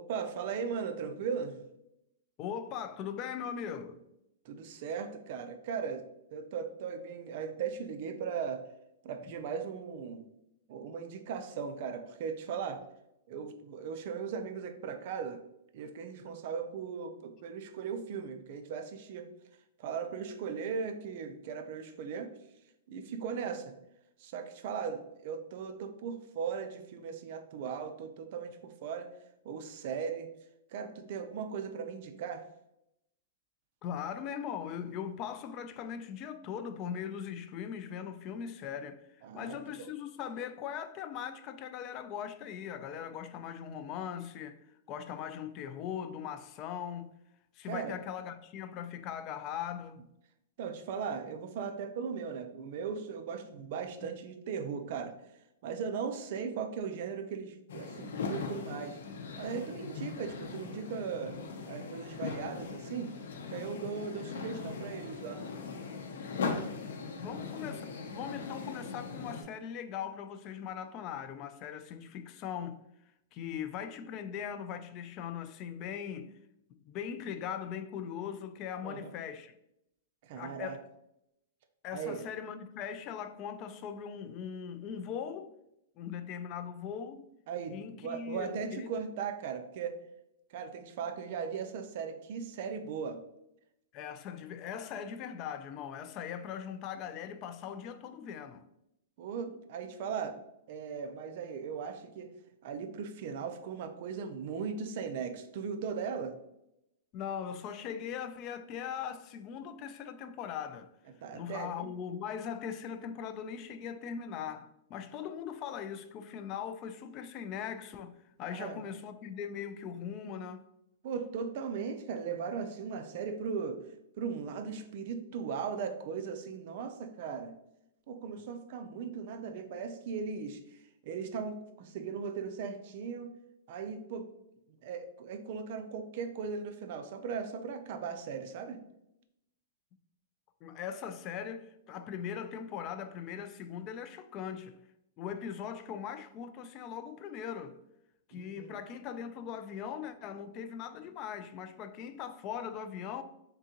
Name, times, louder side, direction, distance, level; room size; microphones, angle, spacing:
voice 1, 0.0-1.6 4.4-6.0 6.3-8.6 9.0-10.2 10.7-12.9 13.3-15.4 15.7-19.3 19.8-22.3 22.9-23.8 24.2-29.1 29.4-30.3 30.7-32.5 39.2-39.9 47.7-48.0 50.6-55.2 55.6-59.0 59.4-63.1 63.5-65.5 78.8-79.1 80.2-80.8 81.9-82.2 87.5-90.0 90.5-93.2 99.2-100.4 100.7-102.3 102.6-106.4 111.2-111.9 118.5-118.8 121.0-123.8 124.2-127.5 128.1-133.3 133.7-134.3 134.8-138.8 148.3-148.8, right 6 dB, 50° right, 0.4 m, -38 dB
voice 2, 2.4-4.0 9.3-9.4 16.2-16.4 33.8-44.6 44.9-47.1 47.5-50.0 54.0-54.1 67.1-72.8 73.3-76.4 76.9-79.5 80.3-80.9 81.8-85.5 86.0-87.3 87.7-88.9 93.9-98.7 107.1-110.9 111.3-120.6 140.6-144.7 145.2-147.8 148.3-153.2, left 8 dB, 30° left, 0.3 m, -40 dB
sound 1, 57.7-69.4, left 4 dB, 75° left, 0.7 m, -39 dB
3.7 x 3.6 x 2.8 m
hypercardioid pair, 155°, 0 cm